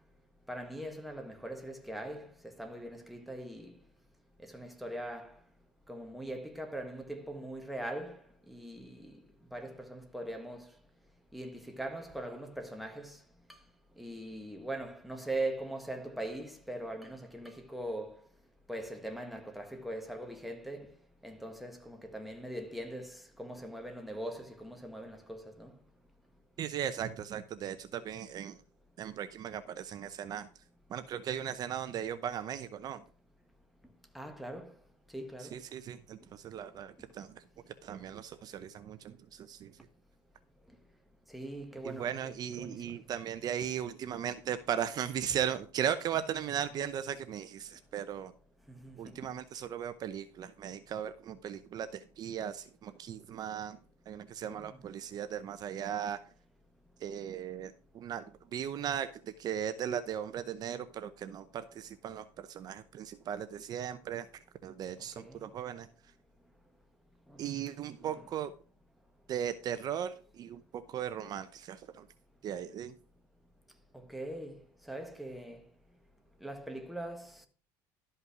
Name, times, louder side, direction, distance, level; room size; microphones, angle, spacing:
voice 1, 0.5-3.7 4.4-5.3 5.9-8.2 8.5-9.2 9.5-10.7 11.3-13.2 14.0-18.1 18.7-20.9 21.2-25.7 34.1-34.7 35.1-35.5 41.3-42.9 45.3-45.4 48.8-49.0 54.5-54.8 65.2-65.4 67.3-67.4 68.0-68.3 73.9-74.6 74.9-75.6 76.4-77.3, right 1 dB, ahead, 1.6 m, -41 dB
voice 2, 26.6-28.6 29.0-30.5 30.9-33.0 35.4-37.4 37.8-39.7 41.8-48.3 49.0-53.8 54.1-56.2 57.0-58.2 58.5-65.9 67.4-68.5 69.3-72.1 72.4-72.9, right 9 dB, 45° right, 0.7 m, -37 dB
12.5 x 5.6 x 4.9 m
cardioid pair, 125°, 9 cm